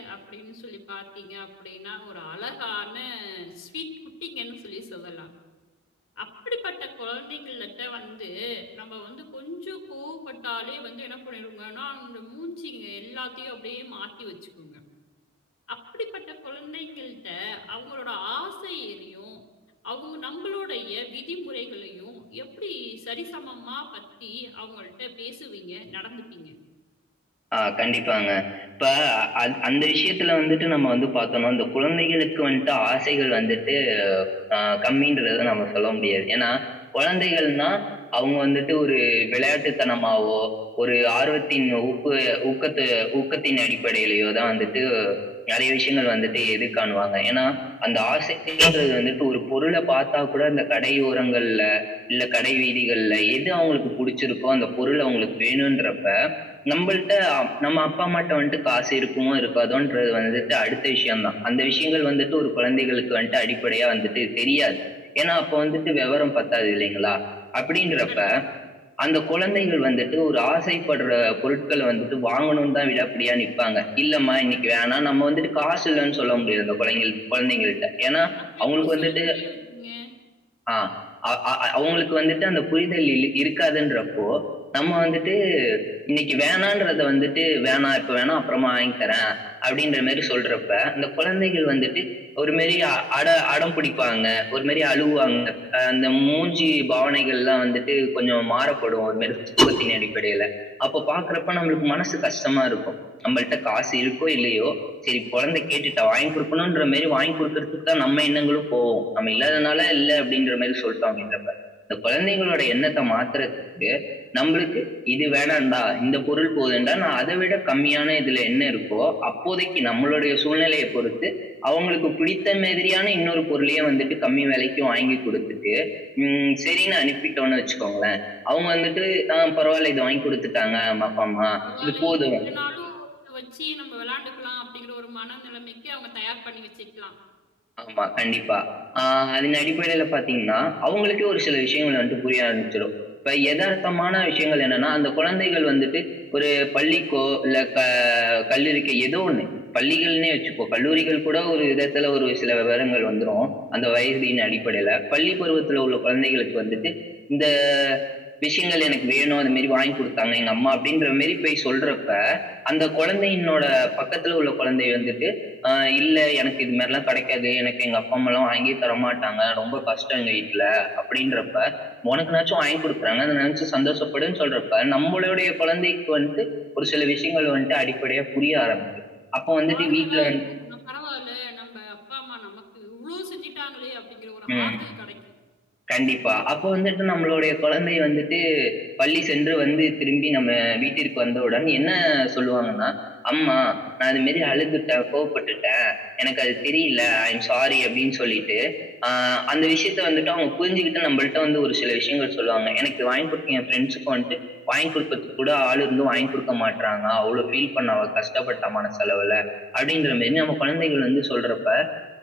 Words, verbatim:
அப்படின்னு சொல்லி பார்த்தீங்க அப்படின்னா, ஒரு அழகான ஸ்வீட் குட்டிங்கன்னு சொல்லி சொல்லலாம். அப்படிப்பட்ட குழந்தைங்கள்ட்ட வந்து நம்ம வந்து கொஞ்சம் கோவப்பட்டாலே வந்து என்ன பண்ணிருங்கன்னா, அந்த மூஞ்சிங்க எல்லாத்தையும் அப்படியே மாத்தி வச்சுக்குங்க. அப்படிப்பட்ட குழந்தைங்கள்ட்ட அவங்களோட ஆசையையும், அவங்க நம்மளுடைய விதிமுறைகளையும் எப்படி சரிசமமா பத்தி அவங்கள்ட்ட பேசுவீங்க, நடந்துப்பீங்க? ஆ கண்டிப்பாங்க. இப்ப அந் அந்த விஷயத்துல வந்துட்டு நம்ம வந்து பார்த்தோம்னா, இந்த குழந்தைகளுக்கு வந்துட்டு ஆசைகள் வந்துட்டு அ கம்மின்றத நம்ம சொல்ல முடியாது. ஏன்னா, குழந்தைகள்னா அவங்க வந்துட்டு ஒரு விளையாட்டுத்தனமாவோ, ஒரு ஆர்வத்தின் ஊக்கு ஊக்கத்து ஊக்கத்தின் அடிப்படையிலயோ தான் வந்துட்டு நெறைய விஷயங்கள் வந்துட்டு எதிர்காணுவாங்க. ஏன்னா, அந்த ஆசைன்றது வந்துட்டு ஒரு பொருள பார்த்தா கூட அந்த கடையோரங்கள்ல, இல்ல கடை வீதிகள்ல எது அவங்களுக்கு புடிச்சிருக்கோ, அந்த பொருள் அவங்களுக்கு வேணுன்றப்ப நம்பள்ட்ட நம்ம அப்பா, அம்மாட்ட வந்துட்டு காசு இருக்குமோ, இருக்காதோன்றது வந்துட்டு அடுத்த விஷயம் தான். அந்த விஷயங்கள் வந்துட்டு ஒரு குழந்தைகளுக்கு வந்துட்டு அடிப்படையா வந்துட்டு தெரியாது. ஏன்னா, அப்ப வந்துட்டு விவரம் பத்தாது இல்லைங்களா? அப்படின்றப்ப, கண்டிப்பா. அந்த குழந்தைகள் வந்துட்டு ஒரு ஆசைப்படுற பொருட்கள வந்துட்டு வாங்கணும்னு தான் விடாப்பிடியா நிப்பாங்க. இல்லம்மா இன்னைக்கு வேணாம். நம்ம வந்துட்டு காசு இல்லன்னு சொல்ல முடியாது அந்த குழந்தைகள் குழந்தைங்கள்ட்ட. ஏன்னா, அப்ப எப்படி அவங்களுக்கு வந்துட்டு சொல்லிப் புரிய வைப்பீங்க? ஆ. அ அ அ அவங்களுக்கு வந்துட்டு அந்த புரிதல் இல் இருக்காதுன்றப்போ, நம்ம வந்துட்டு இன்னைக்கு வேணான்றத வந்துட்டு, "வேணாம் இப்ப வேணாம் அப்புறமா வாங்கி தரேன்." அப்படின்ற மாரி சொல்றப்ப, அந்த குழந்தைகள் வந்துட்டு ஒரு மாரி அ அட அடம் பிடிப்பாங்க. ஒரு மாரி அழுவாங்க. அ அந்த மூஞ்சி பாவனைகள்லாம் வந்துட்டு கொஞ்சம் மாறப்படும். ஒரு மாரி சோகத்தின் அடிப்படையில. அப்ப பார்க்கிறப்ப நம்மளுக்கு மனசு கஷ்டமா இருக்கும். நம்மள்ட்ட காசு இருக்கோ இல்லையோ, சரி குழந்தை கேட்டுட்டா வாங்கி குடுக்கணுன்ற மாரி வாங்கி குடுக்கறதுக்கு தான் நம்ம எண்ணங்களும் போவும். நம்ம இல்லாதனால இல்ல அப்படின்ற மாரி சொல்ட்டோம் அப்படின்றப்ப. இந்த குழந்தைங்களோட எண்ணத்த மாத்துறதுக்கு நம்பளுக்கு இது வேணாம்டா, இந்த பொருள் போதும்டா, நான் அத விட கம்மியான இதுல என்ன இருக்கோ, அப்போதைக்கு நம்மளுடைய சூழ்நிலைய பொறுத்து, அவங்களுக்கு பிடித்த மாதிரியான இன்னொரு பொருளையே வந்துட்டு கம்மி விலைக்கு வாங்கி குடுத்துட்டு, ம் சரின்னு அனுப்பிட்டோம்னு வச்சுக்கோங்களேன். அவங்க வந்துட்டு, "ஆ பரவால்ல இது வாங்கி குடுத்துட்டாங்க நம்ம அப்பா, அம்மா. இது பரவால்ல. இது போதும்." இல்லனாலும் இத வச்சு நம்ம விளையாண்டுக்கலாம் அப்படிங்கிற ஒரு மனநிலைமைக்கு அவங்க தயார் பண்ணி வச்சுக்கலாம். ஆமா, கண்டிப்பா. ஆ அதன் அடிப்படையில பார்த்தீங்கன்னா, அவங்களுக்கே ஒரு சில விஷயங்கள் வந்துட்டு புரிய ஆரம்பிச்சுரும். இப்ப எதார்த்தமான விஷயங்கள் என்னன்னா, அந்த குழந்தைகள் வந்துட்டு ஒரு பள்ளிக்கோ, இல்ல க கல்லூரிக்கோ ஏதோ ஒண்ணு. பள்ளிகள்னே வச்சுப்போம். கல்லூரிகள் கூட ஒரு விதத்துல ஒரு சில விவரங்கள் வந்துரும். அந்த வயதின் அடிப்படையில. பள்ளி பருவத்துல உள்ள குழந்தைகளுக்கு வந்துட்டு, இந்த விஷயங்கள் எனக்கு வேணும். அது மாரி வாங்கி குடுத்தாங்க எங்க அம்மா அப்படின்ற மாரி போய் சொல்றப்ப, அந்த குழந்தையினோட பக்கத்துல உள்ள குழந்தை வந்துட்டு, "ஆ இல்ல எனக்கு இது மாரிலாம் கிடைக்காது. எனக்கு எங்க அப்பா, அம்மாலாம் வாங்கியே தரமாட்டாங்க. ரொம்ப கஷ்டம் எங்க வீட்ல." அப்படின்றப்ப, "உனக்குனாச்சும் வாங்கி குடுக்குறாங்க. அத நெனச்சு சந்தோஷப்படுன்னு" சொல்றப்ப, நம்மளுடைய குழந்தைக்கு வந்துட்டு ஒரு சில விஷயங்கள் வந்துட்டு அடிப்படையா புரிய ஆரம்பிக்கும். அப்ப வந்துட்டு வீட்ல ஆறுதலா வந்து இருக்கும். நான் பரவால்ல, நம்ப அப்பா, அம்மா நமக்கு இவ்ளோ செஞ்சுட்டாங்களே அப்படிங்கிற ஒரு ம். ஆறுதல் கிடைக்கும். கண்டிப்பா. அப்போ வந்துட்டு நம்மளுடைய குழந்தை வந்துட்டு பள்ளி சென்று வந்து திரும்பி நம்ம வீட்டிற்கு வந்தவுடன் என்ன சொல்லுவாங்கன்னா, "அம்மா நான் இது மாரி அழுதுட்டேன், கோவப்பட்டுட்டேன். எனக்கு அது தெரியல. ஐ அம் சாரி" அப்படின்னு சொல்லிட்டு, ஆ அந்த விஷயத்த வந்துட்டு அவங்க புரிஞ்சுகிட்டு நம்மள்ட்ட வந்து ஒரு சில விஷயங்கள் சொல்லுவாங்க. "எனக்கு வாங்கி குடுத்த என் ஃப்ரெண்ட்ஸுக்கு வந்துட்டு வாங்கி குடுக்கறதுக்கு கூட ஆள் இருந்தும் வாங்கி குடுக்க மாட்றாங்க. அவ்ளோ ஃபீல் பண்ணா அவ கஷ்டப்பட்டா மனசளவுல." அப்படின்ற மாரி நம்ம குழந்தைகள் வந்து சொல்றப்ப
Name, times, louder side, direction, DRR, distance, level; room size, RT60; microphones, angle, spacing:
voice 1, 0.0-3.9 4.2-5.3 6.2-14.8 15.7-19.4 19.8-26.6 68.1-68.6 78.4-80.2 131.6-137.2 179.7-185.4, left 4 dB, 85° left, 3 dB, 3.2 m, -36 dB
voice 2, 27.5-36.6 36.9-37.8 38.1-40.5 40.8-45.2 45.5-47.5 47.8-51.8 52.1-56.3 56.6-64.8 65.1-67.2 67.5-68.4 69.0-78.3 78.6-79.4 80.7-80.9 81.2-84.4 84.7-85.8 86.1-89.3 89.6-92.0 92.4-100.5 100.8-102.8 103.2-104.7 105.0-111.4 112.0-113.5 113.8-114.0 114.3-121.3 121.6-125.9 126.2-128.2 128.4-132.4 137.8-138.7 138.9-142.9 143.2-146.0 146.3-149.4 149.7-156.9 157.3-158.0 158.4-162.4 162.6-165.3 165.6-171.7 172.0-176.5 176.8-178.8 179.3-180.4 184.5-184.8 185.9-188.7 189.0-192.9 193.2-198.7 199.0-204.4 204.7-209.4 209.7-211.9, left 1 dB, 5° left, 1 dB, 1.7 m, -22 dB
29.5 x 25.5 x 4.4 m, 1.2 s
head